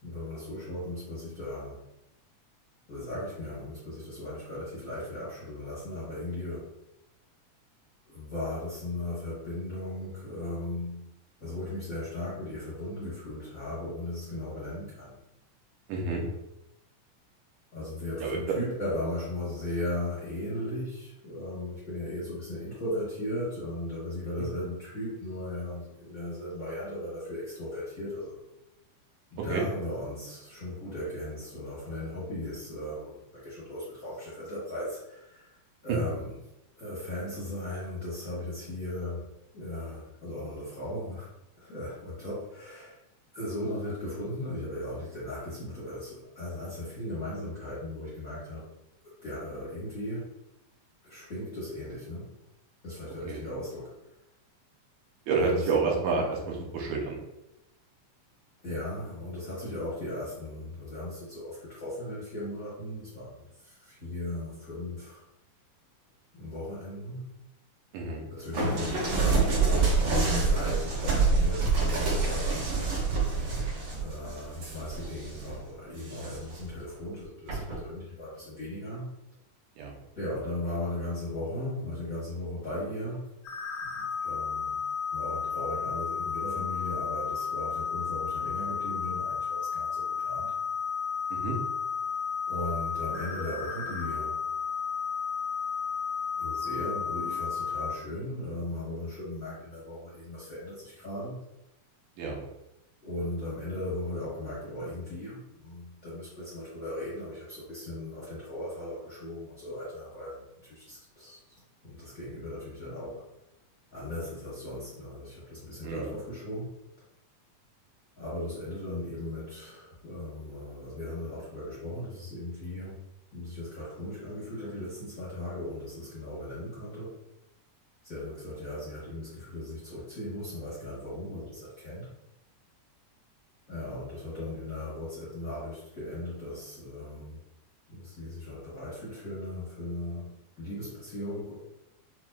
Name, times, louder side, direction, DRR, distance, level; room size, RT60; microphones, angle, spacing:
voice 1, 0.0-1.8 2.9-6.7 8.0-11.1 11.4-15.2 17.7-28.4 29.3-36.3 36.8-41.3 41.6-43.0 43.3-48.7 49.2-50.3 51.0-52.3 52.8-54.0 55.4-55.7 58.6-65.2 66.3-67.2 68.3-72.7 74.0-79.1 80.1-83.2 83.8-84.8 85.1-90.5 92.5-94.5 96.4-101.4 103.0-111.6 111.8-113.3 113.9-116.8 118.2-123.0 123.3-127.2 128.0-132.1 133.7-137.4 137.9-141.6, left 1 dB, 65° left, -9 dB, 0.8 m, -37 dB
voice 2, 15.9-16.2 18.2-18.4 29.5-29.6 53.3-53.4 55.3-57.2 67.9-68.3 73.4-73.5 79.8-80.0 91.3-91.6 102.2-102.4 115.8-116.1, right 4 dB, 85° right, -1 dB, 2.2 m, -29 dB
sound 1, 68.5-75.5 76.0-76.6 77.5-77.8, right 4 dB, 60° right, 1.5 m, -27 dB
sound 2, 83.4-98.0, left 6 dB, 80° left, 1.9 m, -33 dB
5.8 x 2.4 x 2.3 m, 0.88 s
omnidirectional pair, 3.5 m